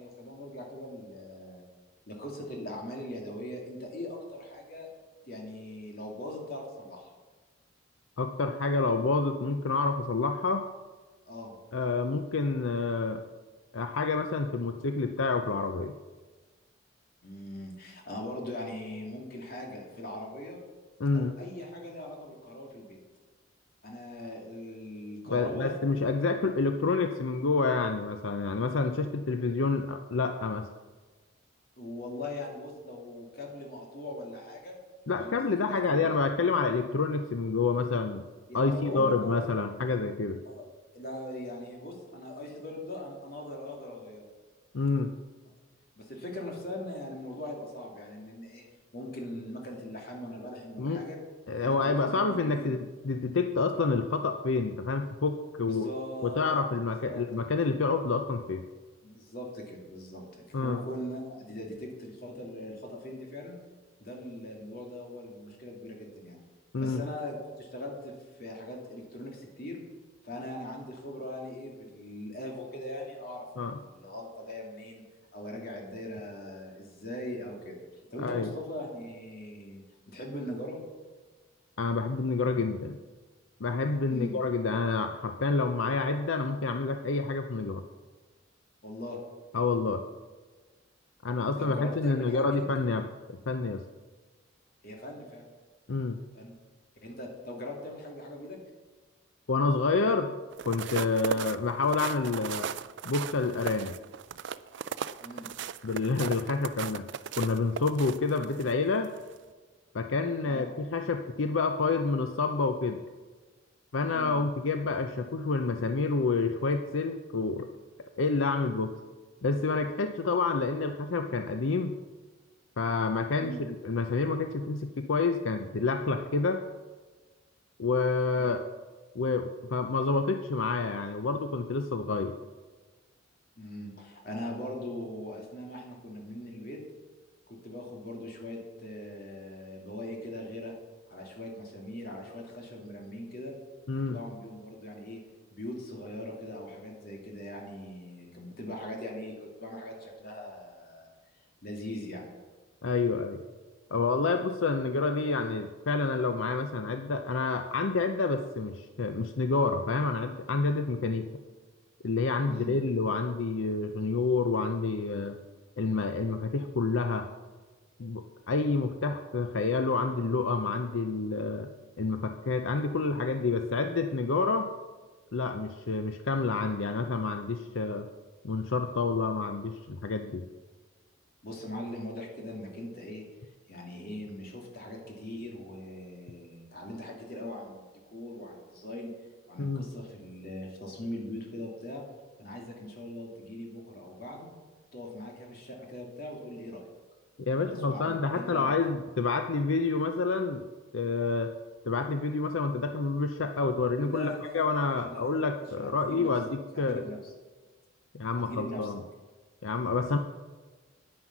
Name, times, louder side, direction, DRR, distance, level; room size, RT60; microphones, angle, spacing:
voice 1, 0.0-1.6 2.1-4.9 5.3-7.1 11.3-11.6 17.2-20.6 21.1-23.0 23.8-25.7 31.8-34.7 35.1-35.4 35.7-36.1 38.5-39.4 40.5-40.6 40.9-44.2 46.0-48.6 48.9-51.2 51.5-52.8 55.6-56.6 57.0-57.2 59.0-63.6 64.0-66.4 66.8-69.8 70.2-75.0 75.3-77.8 78.1-80.8 84.1-84.4 88.8-89.2 91.6-92.7 94.8-95.4 96.3-96.5 97.0-98.6 105.2-105.5 110.4-110.7 114.1-114.4 123.4-123.6 128.4-128.5 133.6-136.8 137.5-140.7 141.1-143.5 144.1-145.2 145.5-151.1 151.6-152.3 162.5-162.7 181.4-183.2 183.7-189.1 189.5-192.0 192.4-194.5 194.9-196.8 197.6-198.7 204.0-206.3 206.9-207.2 208.5-208.9, left 1 dB, 50° left, 0 dB, 2.6 m, -40 dB
voice 2, 8.2-10.6 11.7-13.2 13.7-15.9 21.0-21.3 25.3-30.7 35.1-38.2 38.5-40.4 44.7-45.1 50.8-51.0 51.5-55.9 56.2-58.6 60.5-60.8 66.7-67.0 73.6-73.8 78.2-78.5 81.8-83.0 83.6-87.8 89.5-90.0 91.2-93.1 93.5-93.8 95.9-96.2 99.5-100.4 100.6-102.7 103.0-103.9 105.8-107.1 107.4-109.1 109.9-113.0 113.9-117.7 118.2-119.0 119.4-121.9 122.8-126.6 127.8-128.6 129.1-132.3 143.9-144.2 152.8-153.4 153.9-161.3 162.0-165.4 165.8-167.3 168.0-171.7 172.0-174.7 175.3-178.1 178.4-180.4 189.6-189.8 197.5-200.6 200.9-201.5 201.8-207.0 208.1-209.0 209.6-210.2, left 4 dB, 85° left, 7 dB, 0.6 m, -28 dB
sound 1, 100.5-108.7 109.2-109.4, right 7 dB, 60° right, 0.4 m, -36 dB
9.7 x 9.6 x 6.0 m, 1.3 s
head